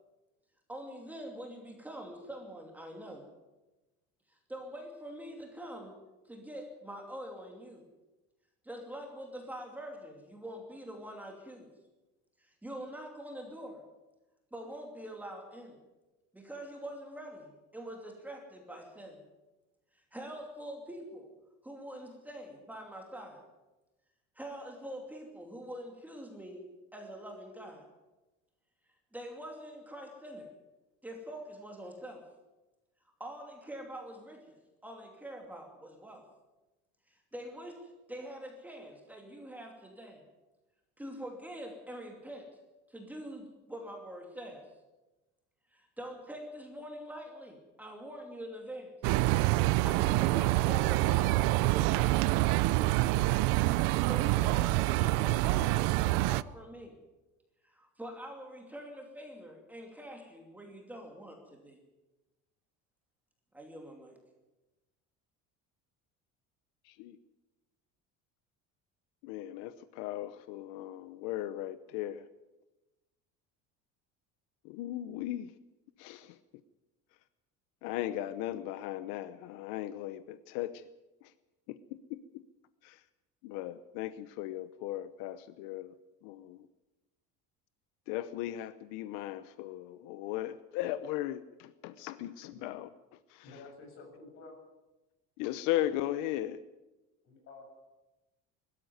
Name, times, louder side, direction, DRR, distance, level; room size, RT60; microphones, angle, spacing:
voice 1, 0.7-3.2 4.3-6.0 6.2-7.8 8.6-11.7 12.4-13.8 14.5-15.8 16.3-19.2 19.9-21.3 21.6-23.4 24.3-26.7 26.9-27.8 29.1-30.5 31.0-32.2 33.2-36.2 37.1-40.2 41.0-42.5 42.9-44.6 45.7-48.9 49.8-53.0 53.8-56.9 57.6-61.8 63.5-64.2, right 1 dB, 5° right, 1 dB, 2.7 m, -45 dB
sound 1, 49.0-56.4, right 19 dB, 90° right, 0.6 m, -26 dB
voice 2, 66.8-67.2 69.2-72.3 74.6-75.6 76.0-76.4 77.8-80.9 81.2-81.3 81.7-82.4 82.8-83.1 83.4-86.0 86.2-86.7 88.1-93.6 95.4-96.6, left 13 dB, 80° left, 13 dB, 0.9 m, -37 dB
voice 3, 93.4-94.6 97.2-97.7, left 3 dB, 40° left, 3 dB, 7.1 m, -50 dB
21.0 x 13.0 x 9.4 m, 1.1 s
cardioid pair, 170°, 31 cm